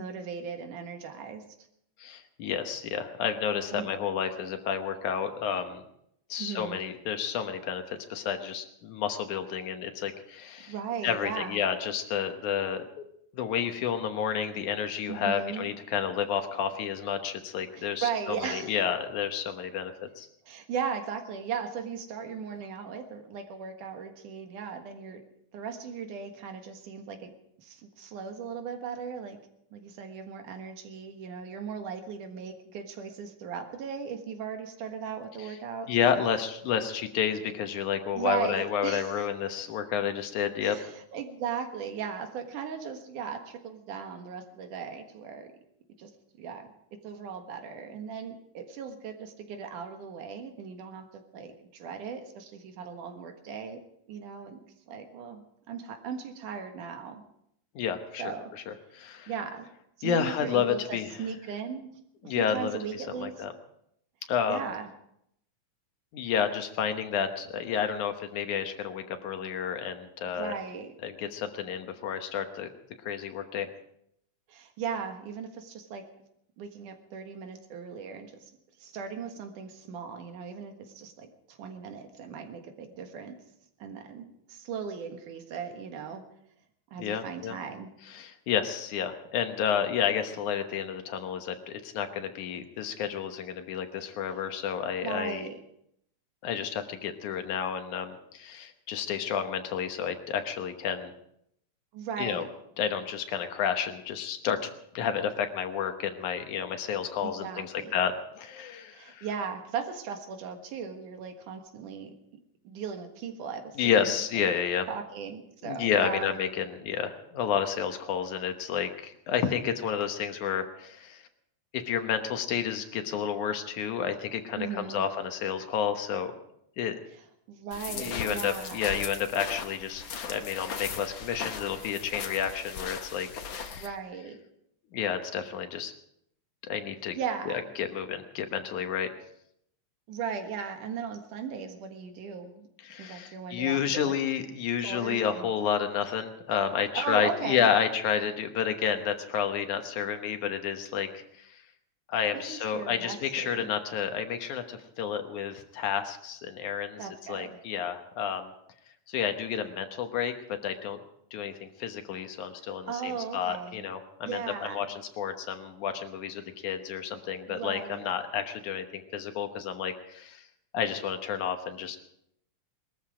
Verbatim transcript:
motivated and energized. Yes, yeah. I've noticed that my whole life is if I work out, um, so Mhm. many there's so many benefits besides just muscle building and it's like Right, everything. yeah. Yeah, just the the the way you feel in the morning, the energy you have, you don't Mhm. need to kind of live off coffee as much. It's like there's Right, so yeah. many yeah, there's so many benefits. Yeah, exactly. Yeah, so if you start your morning out with a like a workout routine, yeah, then your the rest of your day kinda just seems like it f flows a little bit better, like like you said, you have more energy, you know, you're more likely to make good choices throughout the day if you've already started out with a workout. Yeah, less less cheat days because you're like, well, why would I Right. why would I ruin this workout I just did? Yep. Exactly, yeah, so it kinda just yeah, trickles down the rest of the day to where y you just yeah, it's overall better, and then it feels good just to get it out of the way, then you don't have to, like, dread it, especially if you've had a long work day, you know, and it's like, "Well, I'm ti I'm too tired now." Yeah, for sure, So, for sure. yeah. So even Yeah, if I'd you're love it able to to be sneak it in a few yeah, I'd love times a it to be week at something like least, that. Um yeah. Yeah, just finding that. Uh, yeah, I don't know if it. Maybe I just got to wake up earlier and uh, Right. uh, get something in before I start the the crazy workday. Yeah, even if it's just like waking up thirty minutes earlier and just starting with something small, you know, even if it's just like twenty minutes, it might make a big difference. And then slowly increase it, you know, as you Yeah, find yeah, time. yes, yeah, and uh, yeah. I guess the light at the end of the tunnel is that it's not going to be. This schedule isn't going to be like this forever. So I I Right. I just have to get through it now and um, just stay strong mentally, so I actually can. You know, Right. I don't just kind of crash and just start to have it affect my work and my you know my sales calls and things like Exactly. that. Yeah, because that's a stressful job too. You're like constantly y- dealing with people, I would assume, Yes, yeah, right? yeah, yeah. Talking. So, Yeah, I mean, yeah. I'm making yeah a lot of sales calls, and it's like I think it's one of those things where if your mental state is gets a little worse too, I think it kind of comes Hmm. off on a sales call. So it Right. you end up Yeah. yeah you end up actually just I mean I'll make less commissions. It'll be a chain reaction where it's like Right. yeah it's definitely just I need to Yeah. yeah get moving, get mentally right. Right, yeah, and then on Sundays, what do you do? Since that's your one day off, is it just Usually usually chores a and whole lot of nothing. Um, I Oh, tried okay. yeah I try to do, but again that's probably not serving me. But it is like I am At least so you're I just make sure to resting. not to I make sure not to fill it with tasks and errands. That's It's like, good. yeah. Um so yeah, I do get a mental break, but I don't do anything physically, so I'm still in the same Oh, spot, you okay. know. I'm end up I'm Yeah. watching sports, I'm watching movies with the kids or something, but like I'm Right. not actually doing anything physical because I'm like I just want to turn off and just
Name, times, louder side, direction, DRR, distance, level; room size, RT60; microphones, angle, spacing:
voice 1, 0.0-1.4 3.7-3.9 6.4-6.8 10.7-11.6 15.1-15.7 17.8-18.8 20.4-25.2 25.5-27.3 27.6-29.4 29.7-35.9 38.1-39.3 40.6-45.5 46.0-46.1 46.4-46.7 47.0-53.8 54.1-54.6 54.9-57.2 58.2-58.5 59.3-59.7 60.0-61.9 62.2-63.4 64.5-64.9 70.3-71.0 74.5-76.1 76.6-78.5 78.8-83.3 83.8-86.2 86.9-87.9 95.0-95.6 101.9-102.5 107.2-107.9 108.9-112.1 112.6-114.5 114.9-116.4 124.6-125.1 127.5-128.8 133.7-134.4 137.2-137.6 140.1-142.7 143.0-144.1 144.8-145.5 146.9-147.7 152.3-153.7 157.0-157.6 162.9-163.9 164.2-164.9 167.5-168.1, right 6 dB, 80° right, 5 dB, 3.1 m, -37 dB
voice 2, 2.0-5.8 6.3-10.7 11.0-12.8 13.3-20.3 35.9-40.8 57.8-58.2 58.9-59.3 60.0-61.1 62.3-62.8 63.2-63.5 64.3-64.6 66.1-70.5 71.0-72.7 73.0-73.7 87.0-87.6 88.1-95.4 96.4-101.1 102.2-102.5 102.8-109.3 113.8-114.8 115.6-121.2 121.7-126.3 126.8-127.0 127.9-133.9 134.9-135.9 136.6-137.2 137.5-139.1 142.8-151.5 152.1-158.5 159.1-160.3 160.6-161.0 161.3-164.4 164.7-170.4 170.7-172.0, left 8 dB, 75° left, 7 dB, 2.6 m, -30 dB
sound 1, 127.7-133.9, left 6 dB, 55° left, 1.4 m, -38 dB
21.0 x 13.5 x 5.0 m, 0.74 s
omnidirectional pair, 3.6 m